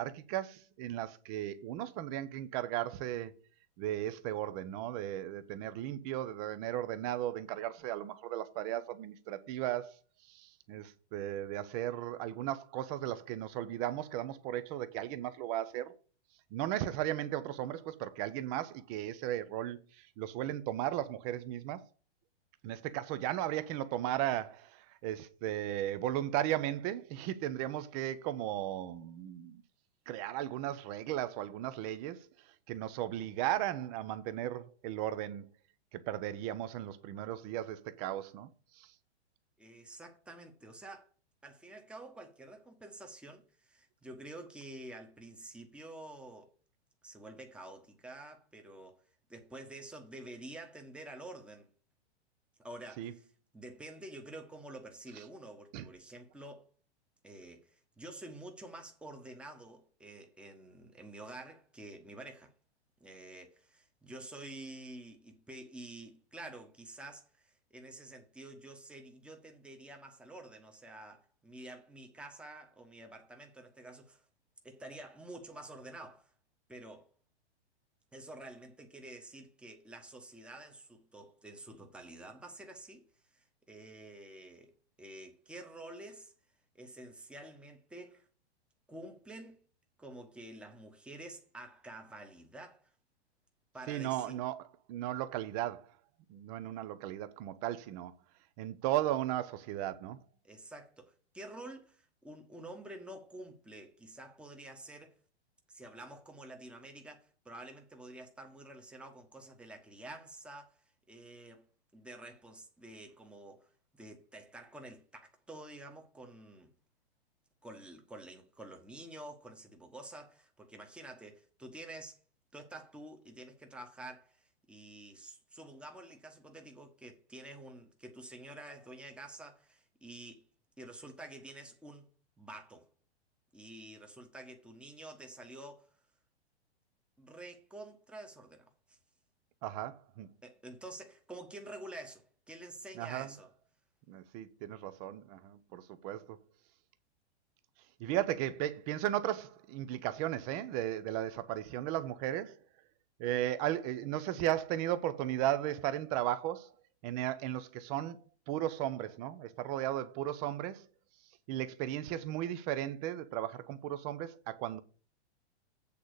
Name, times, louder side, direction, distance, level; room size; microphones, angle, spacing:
voice 1, 0.0-3.3 3.8-10.0 10.3-15.9 16.5-19.8 20.2-21.8 22.6-29.6 30.1-32.3 32.7-35.5 35.9-38.5 38.8-38.9 53.0-53.1 55.7-55.8 93.9-94.6 94.9-95.9 96.3-98.1 98.6-100.2 139.6-140.3 143.0-143.3 144.1-146.4 148.0-152.6 153.2-156.7 157.0-158.2 158.5-160.9 161.5-164.8, right 13 dB, 35° right, 0.8 m, -35 dB
voice 2, 39.6-41.1 41.4-46.5 47.0-49.0 49.3-51.7 52.6-56.7 57.2-62.5 63.0-74.2 74.6-76.3 76.7-77.1 78.1-83.1 83.3-86.3 86.7-88.3 88.9-89.6 90.0-92.9 93.7-94.4 100.4-105.1 105.7-110.8 111.1-111.7 111.9-116.7 117.6-122.2 122.5-130.4 130.8-132.1 132.4-132.9 133.5-135.9 137.2-139.0 140.4-143.5, right 1 dB, 5° right, 1.1 m, -49 dB
8.4 x 4.1 x 6.5 m
hypercardioid pair, 130°, 34 cm